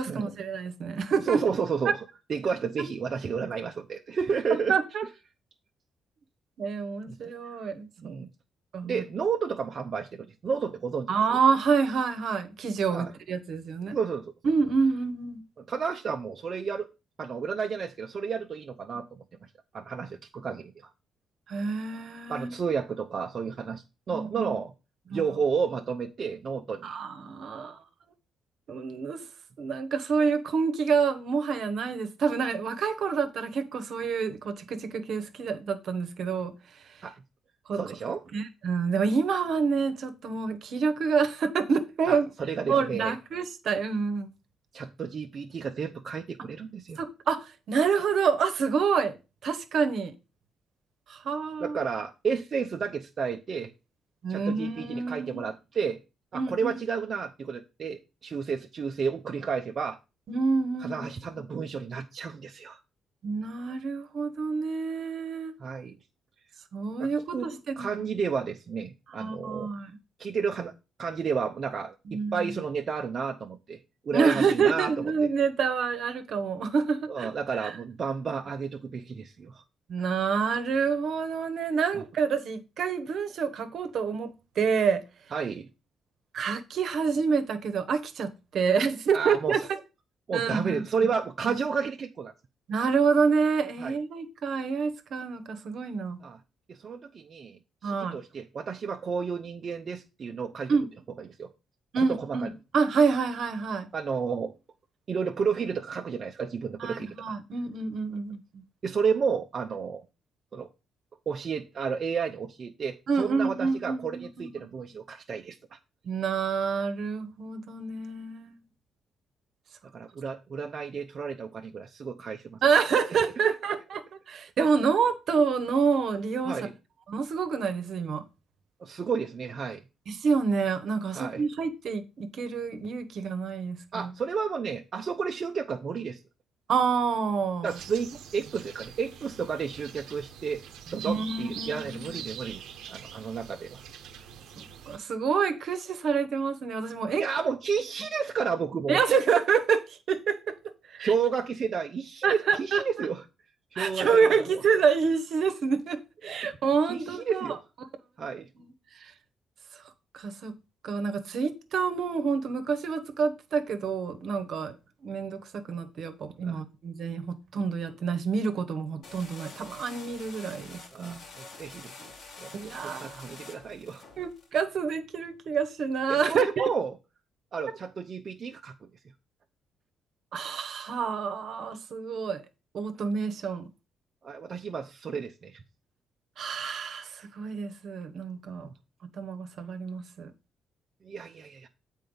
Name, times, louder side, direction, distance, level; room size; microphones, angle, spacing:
voice 1, 0.0-1.4 4.7-5.0 6.6-8.1 8.7-9.0 11.1-14.0 14.4-15.4 21.5-22.5 24.1-24.6 25.1-25.3 26.8-27.8 28.7-29.2 29.6-36.5 37.7-37.8 38.3-42.3 42.7-44.3 47.0-49.2 49.4-50.1 51.1-51.8 54.2-55.4 56.3-56.8 60.3-61.4 63.2-65.5 66.7-67.9 69.2-69.9 72.1-72.5 74.1-77.3 77.6-77.7 79.9-85.0 86.3-89.6 90.3-91.1 92.7-96.2 97.8-98.2 100.7-100.9 101.9-103.9 106.8-108.6 113.1-114.6 116.1-118.6 122.6-124.0 124.3-126.6 127.1-128.2 130.1-134.1 136.7-137.8 141.1-142.2 144.6-147.2 148.9-150.5 150.9-151.1 152.2-153.1 153.7-157.6 158.6-158.7 159.0-159.1 160.1-160.5 160.8-164.7 165.0-171.2 172.5-173.2 174.2-176.7 180.3-182.4 182.7-183.7 186.4-188.7 189.2-190.3, right 5 dB, 65° right, 1.0 m, -28 dB
voice 2, 1.2-2.0 2.3-4.8 7.1-7.2 7.5-7.6 8.0-8.3 8.8-11.4 12.9-13.1 13.9-14.3 15.6-16.9 17.2-20.9 22.3-24.7 25.1-27.0 37.0-37.1 37.8-38.2 42.1-43.2 44.7-47.0 51.6-53.7 54.3-56.0 56.3-60.0 60.8-62.8 65.6-66.0 67.0-69.7 70.2-70.7 71.0-75.1 77.1-79.6 85.3-85.7 89.1-89.6 90.3-92.3 93.8-93.9 96.2-96.4 96.7-100.8 101.2-101.5 102.0-102.5 103.9-104.5 105.1-107.4 108.8-110.1 110.5-110.7 111.3-115.8 119.9-122.6 123.4-123.5 126.4-126.7 128.8-129.8 131.1-131.4 133.9-136.2 137.6-143.8 147.2-149.0 151.0-153.2 153.7-154.3 154.5-154.6 156.4-156.5 156.9-157.6 158.2-158.5 166.4-166.6 170.9-172.1 172.4-172.5 172.8-174.0 176.1-177.0 177.5-178.7 184.2-185.6 188.6-188.7 191.0-191.7, right 6 dB, 50° right, 0.6 m, -32 dB
sound 1, 137.6-145.0, right 9 dB, 85° right, 0.8 m, -44 dB
sound 2, 169.0-174.5, left 3 dB, 70° left, 2.4 m, -47 dB
7.8 x 4.4 x 5.4 m
cardioid pair, 90°, 0 cm